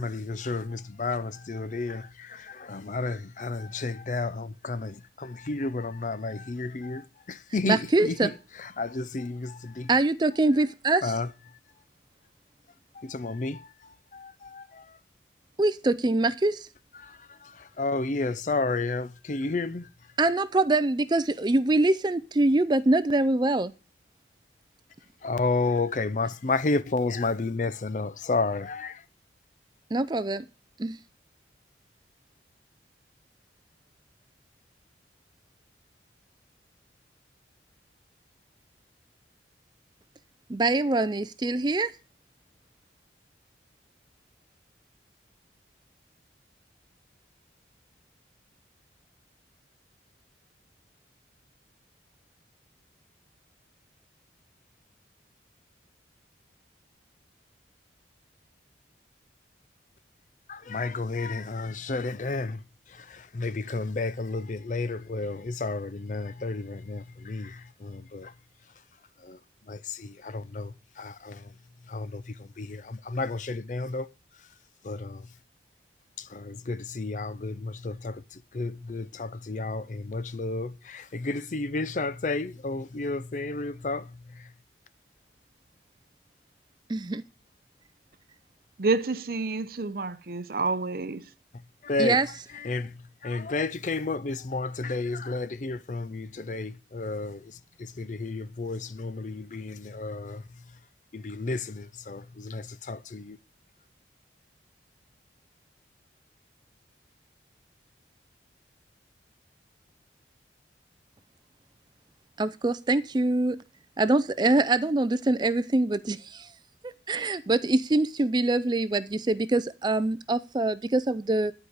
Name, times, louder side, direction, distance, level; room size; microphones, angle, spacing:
voice 1, 0.0-9.9 11.0-11.3 12.9-15.0 16.9-19.9 25.2-29.0 60.5-68.3 69.2-69.4 69.7-71.5 71.9-74.1 74.8-75.3 76.2-84.5 91.8-100.6 101.1-103.4, left 3 dB, 45° left, 0.5 m, -32 dB
voice 2, 7.7-8.3 9.9-11.1 15.6-16.7 20.2-23.7 29.9-30.4 30.8-31.0 40.5-41.9 86.9-87.2 92.0-92.3 112.4-113.6 114.0-116.5 116.8-121.5, right 2 dB, 25° right, 0.4 m, -24 dB
voice 3, 88.8-91.3, right 3 dB, 55° right, 0.7 m, -28 dB
11.5 x 4.9 x 7.9 m
head